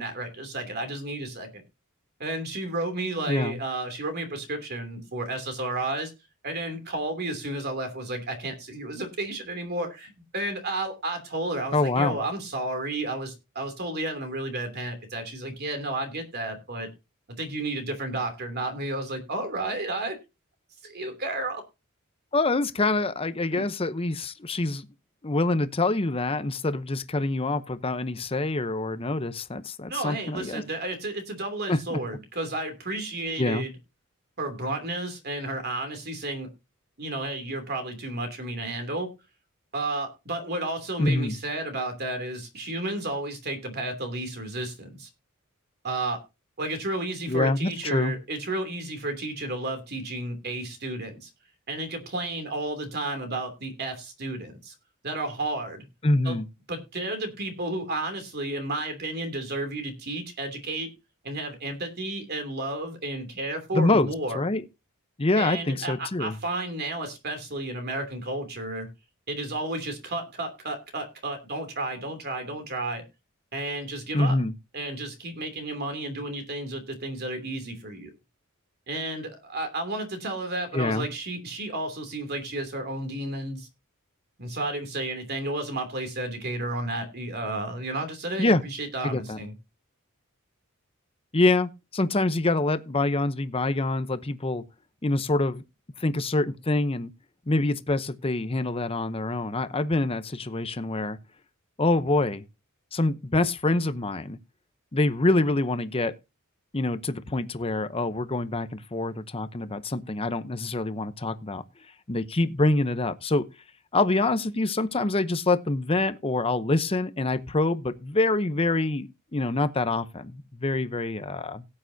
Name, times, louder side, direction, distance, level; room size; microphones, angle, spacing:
voice 1, 0.0-1.5 2.2-6.1 6.4-16.9 17.3-20.2 20.8-21.6 23.5-23.6 29.9-33.7 34.4-36.5 37.0-39.1 39.7-45.1 45.8-46.2 46.6-51.3 51.7-54.7 55.0-55.9 56.2-56.4 56.7-60.9 61.2-64.4 65.4-68.9 69.3-73.0 73.5-74.4 74.7-78.1 78.9-83.7 84.4-89.5, right 2 dB, 50° right, 2.9 m, -32 dB
voice 2, 3.3-3.6 11.7-12.2 22.3-24.9 25.2-30.6 31.7-32.0 33.4-33.7 41.0-41.4 47.3-48.1 56.0-56.5 63.7-64.1 64.3-64.6 65.2-66.4 74.1-74.5 80.7-81.1 88.4-88.6 89.0-89.4 91.3-94.6 95.0-95.6 96.0-97.1 97.5-101.2 101.8-102.4 102.9-104.4 104.9-106.1 106.7-111.6 112.1-113.5 113.9-121.6, left 2 dB, 25° left, 0.8 m, -25 dB
17.0 x 8.7 x 2.7 m
head